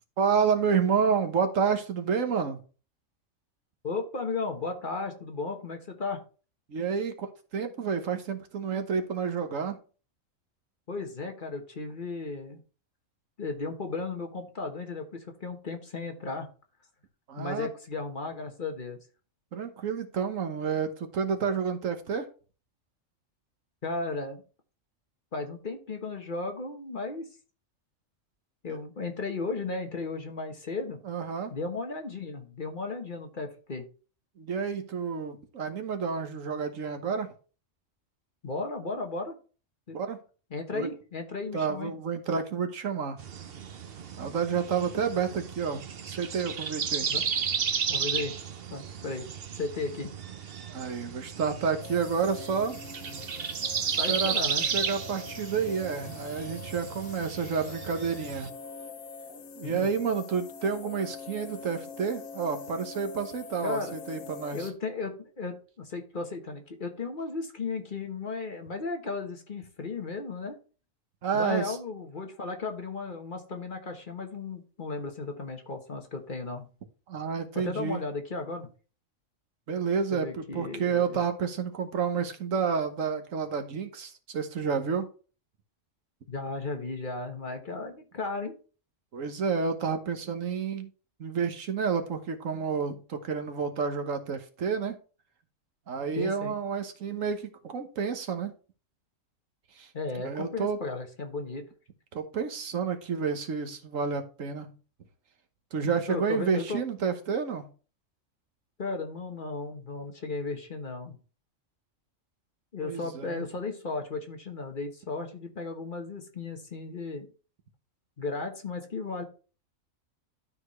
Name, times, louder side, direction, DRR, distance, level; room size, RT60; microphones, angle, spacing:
voice 1, 0.2-2.6 6.7-9.8 17.3-17.7 19.5-22.3 31.0-31.5 34.4-37.3 39.9-40.2 40.7-40.9 41.5-43.2 44.2-47.1 50.7-52.8 53.3-53.4 53.9-54.4 54.6-58.5 59.6-64.7 71.2-71.8 77.1-78.0 79.7-85.1 89.1-90.9 91.2-95.0 95.9-98.5 99.8-99.9 100.2-100.8 102.1-104.7 105.7-107.7 112.8-113.4, right 6 dB, 80° right, 6 dB, 1.5 m, -30 dB
voice 2, 3.8-6.2 10.9-12.6 13.4-16.5 17.4-19.0 23.8-24.4 25.3-27.3 28.6-31.0 31.5-33.9 38.4-39.3 39.9-40.0 40.5-41.9 45.3-45.4 47.1-47.3 47.9-48.3 48.7-49.2 49.5-50.1 54.0-54.7 59.6-59.9 63.6-64.0 64.5-70.6 71.3-76.6 77.5-78.7 80.1-81.2 86.3-88.5 96.2-96.5 99.9-101.7 106.1-106.8 108.8-111.2 112.7-117.3 118.2-119.2, left 3 dB, 40° left, 4 dB, 1.3 m, -35 dB
sound 1, 43.2-58.5, right 6 dB, 55° right, 0.9 m, -34 dB
sound 2, 51.8-64.7, left 5 dB, 80° left, 1.3 m, -44 dB
12.5 x 4.4 x 3.2 m, 0.36 s
omnidirectional pair, 1.4 m